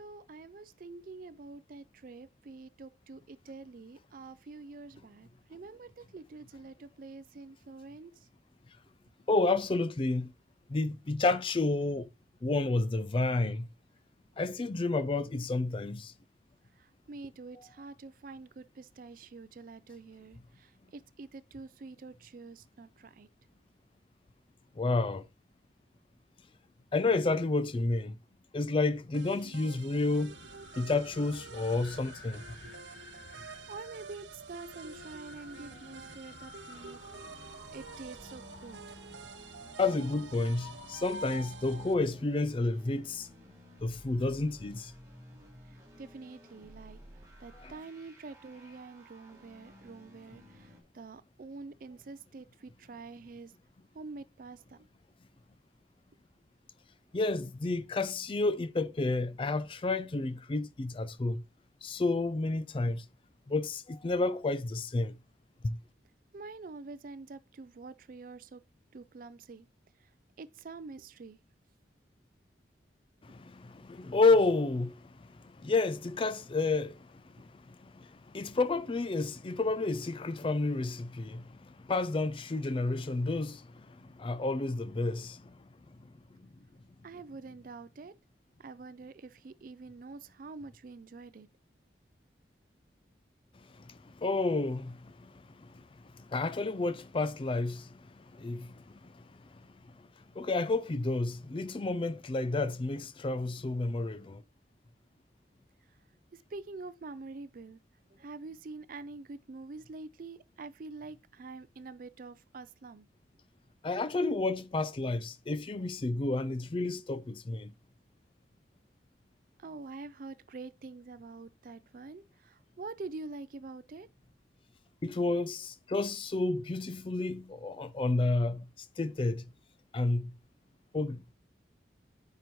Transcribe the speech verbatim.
So I was thinking about that trip we took to Italy a few years back. Remember that little gelato place in Florence? Oh, absolutely. The Pikachu one was divine. I still dream about it sometimes. Me too, it's hard to find good pistachio gelato here. It's either too sweet or just not right. Wow. I know exactly what you mean. It's like they don't use real Pikachus or something. Or maybe it's the sunshine and the atmosphere that make it taste so good. That's a good point. Sometimes the whole experience elevates the food, doesn't it? Definitely, like that tiny trattoria in Rome where, Rome where the owner insisted we try his homemade pasta. Yes, the Casio e pepe, I have tried to recreate it at home so many times, but it's never quite the same. Mine always ends up too watery or so too clumsy. It's a mystery. Oh, yes, the cas uh, it's probably a, s- it's probably a secret family recipe passed down through generation. Those are always the best. I wouldn't doubt it. I wonder if he even knows how much we enjoyed it. Oh, I actually watched past lives. If okay, I hope he does. Little moment like that makes travel so memorable. Speaking of memorable, have you seen any good movies lately? I feel like I'm in a bit of a slump. I actually watched Past Lives a few weeks ago and it really stuck with me. Oh, I have heard great things about that one. What did you like about it? It was just so beautifully u- understated and prog-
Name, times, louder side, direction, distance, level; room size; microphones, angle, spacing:
voice 1, 0.0-8.1 16.8-23.3 33.7-37.0 37.7-39.0 45.7-47.0 47.4-53.5 53.9-54.9 66.3-68.6 68.9-69.7 70.4-71.4 87.0-88.1 88.6-91.5 106.3-107.8 108.1-113.1 119.6-124.1, right 3 dB, 50° right, 0.4 m, -46 dB
voice 2, 9.3-10.3 10.7-12.1 12.4-13.7 14.4-16.1 24.8-25.3 26.9-28.2 28.5-30.4 30.8-32.4 39.8-43.3 43.8-44.9 47.5-47.7 57.1-61.4 61.8-63.1 63.5-65.2 65.6-65.8 73.2-85.7 86.0-86.1 86.4-86.5 93.7-100.0 100.4-104.4 113.8-117.7 125.0-128.7 129.0-129.4 129.9-130.3 130.9-131.3, left 3 dB, 30° left, 0.4 m, -31 dB
sound 1, 29.1-41.9, right 5 dB, 80° right, 0.7 m, -49 dB
sound 2, 29.8-42.0, left 1 dB, 55° left, 1.6 m, -50 dB
sound 3, 36.7-50.8, equal, 20° right, 2.1 m, -55 dB
9.3 x 4.7 x 3.1 m
head